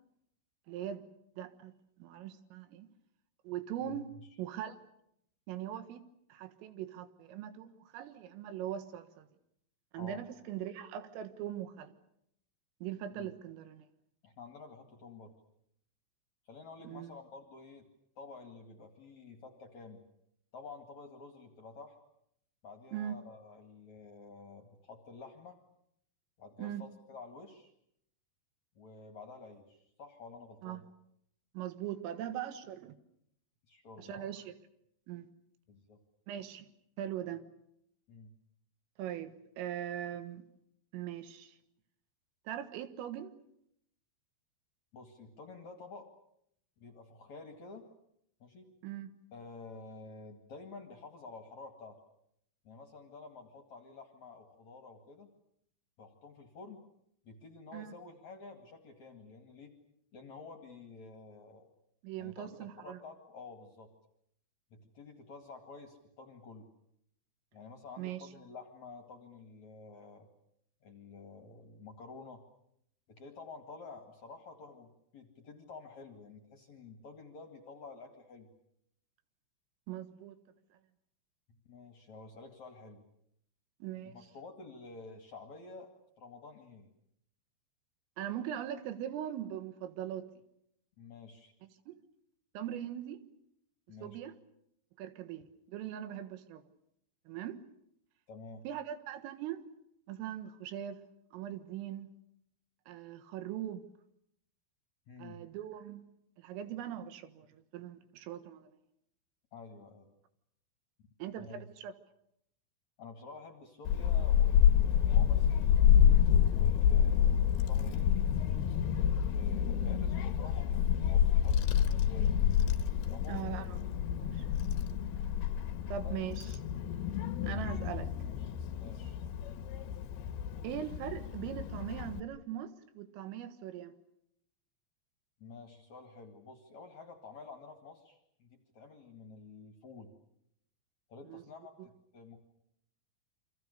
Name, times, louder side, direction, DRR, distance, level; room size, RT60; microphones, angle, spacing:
voice 1, 0.7-1.1 1.4-1.7 2.0-2.9 3.4-4.1 4.4-4.8 5.5-6.0 6.3-9.3 9.9-11.9 12.8-13.9 16.8-17.1 22.9-23.2 26.6-26.8 30.6-30.8 31.5-33.0 34.0-34.5 35.1-35.3 36.3-36.7 37.0-37.5 39.0-40.4 40.9-41.6 42.5-43.3 48.8-49.1 57.7-57.9 62.0-63.0 68.0-68.2 79.9-80.4 83.8-84.2 88.2-90.3 91.6-92.0 92.6-93.2 94.0-94.3 95.0-96.6 97.3-97.6 98.7-99.6 100.1-101.0 101.3-102.1 102.9-103.9 105.2-106.0 106.4-108.8 111.2-111.9 123.3-123.8 124.2-124.4 125.9-126.5 127.4-128.1 130.6-133.9 141.2-141.4, right 10 dB, 80° right, 10 dB, 4.1 m, -40 dB
voice 2, 3.8-4.3 10.0-10.2 13.1-13.3 14.2-15.3 16.5-17.9 18.2-20.0 20.5-22.0 22.6-25.6 26.4-27.7 28.8-30.8 33.7-34.3 35.7-36.0 38.1-38.3 44.9-46.1 46.8-47.9 48.4-48.7 49.3-52.0 52.6-55.3 56.0-56.9 57.2-59.7 60.1-61.7 62.2-63.9 64.7-66.7 67.5-70.3 70.8-72.4 73.1-78.5 81.7-83.0 84.0-85.9 86.2-86.9 91.0-91.5 93.9-94.2 98.3-98.7 105.1-105.4 109.5-110.1 111.4-111.7 113.0-115.9 116.5-118.3 119.0-122.4 123.0-123.7 125.8-126.2 128.8-129.2 135.4-140.1 141.1-142.4, left 4 dB, 50° left, 6 dB, 2.4 m, -50 dB
Child speech kid speaking / Wind, 113.8-132.2, left 9 dB, 70° left, 2.6 m, -28 dB
28.5 x 25.0 x 6.7 m, 0.74 s
omnidirectional pair, 5.9 m